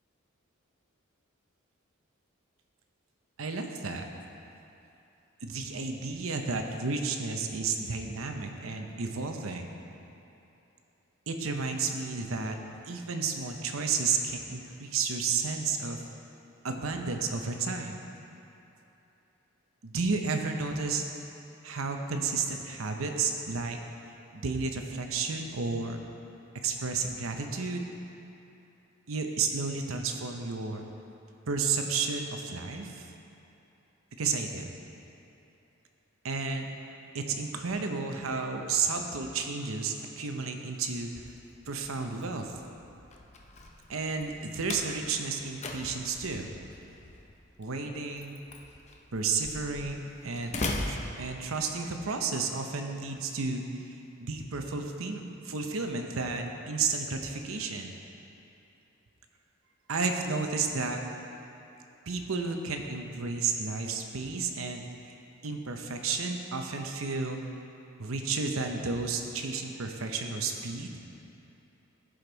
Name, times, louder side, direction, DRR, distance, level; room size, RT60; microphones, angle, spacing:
voice 1, 3.4-4.1 5.4-9.7 11.3-12.6 12.9-16.0 16.6-18.0 19.8-21.0 21.6-23.8 24.3-26.0 26.6-27.9 29.1-30.9 31.5-33.1 34.2-34.7 36.2-36.7 37.1-41.3 41.7-42.5 43.9-46.5 47.6-48.4 49.1-50.5 50.9-53.6 54.2-57.9 59.9-61.0 62.1-64.9 65.4-67.4 68.0-71.0, right 4 dB, 75° right, 4 dB, 0.8 m, -32 dB
Slam, 41.0-51.9, left 2 dB, 30° left, 0.6 m, -41 dB
14.5 x 5.2 x 4.0 m, 2.9 s
head